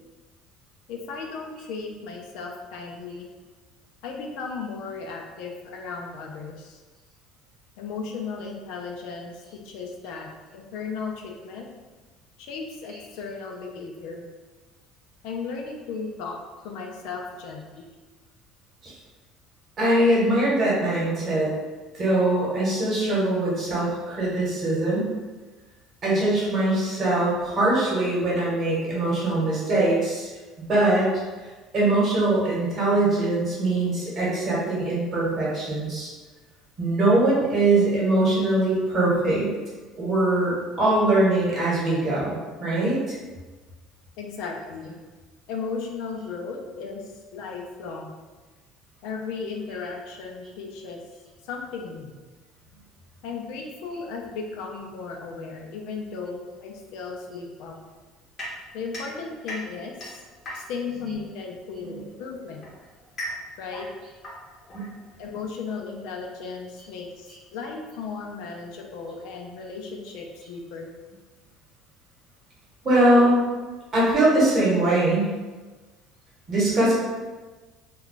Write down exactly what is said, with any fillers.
If I don't treat myself kindly, I become more reactive around others. Emotional intelligence teaches that internal treatment shapes external behavior. I'm learning to talk to myself gently. I admire that mindset, though I still struggle with self criticism. I judge myself harshly when I make emotional mistakes, but emotional intelligence means accepting imperfections. No one is emotionally perfect. We're all learning as we go, right? Exactly. Emotional growth is lifelong. Every interaction teaches something new. I'm grateful I've become more aware, even though I still sleep up. The important thing is staying committed to improvement, right? Emotional intelligence makes life more manageable and relationships deeper. Well, I feel the same way. Discuss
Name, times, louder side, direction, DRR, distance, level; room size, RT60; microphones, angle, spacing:
voice 1, 0.9-3.3 4.0-6.8 7.8-11.7 12.4-14.3 15.2-16.4 16.6-17.8 44.2-44.9 45.5-48.1 49.0-51.0 51.4-52.1 53.2-57.8 58.7-60.2 60.5-62.7 63.6-63.9 65.2-70.9 73.3-73.6, left 4 dB, 70° left, 1 dB, 0.4 m, -35 dB
voice 2, 19.8-21.5 21.9-25.1 26.0-30.3 30.6-31.1 31.7-36.1 36.8-39.5 40.0-43.2 61.8-62.0 64.7-64.9 72.8-73.4 73.9-75.3 76.5-76.9, right 2 dB, 30° right, -7 dB, 1.0 m, -22 dB
sound 1, 58.4-61.0 62.0-65.4, equal, 30° left, 0.7 m, -39 dB
2.2 x 2.2 x 3.8 m, 1.3 s
cardioid pair, 170°, 0 cm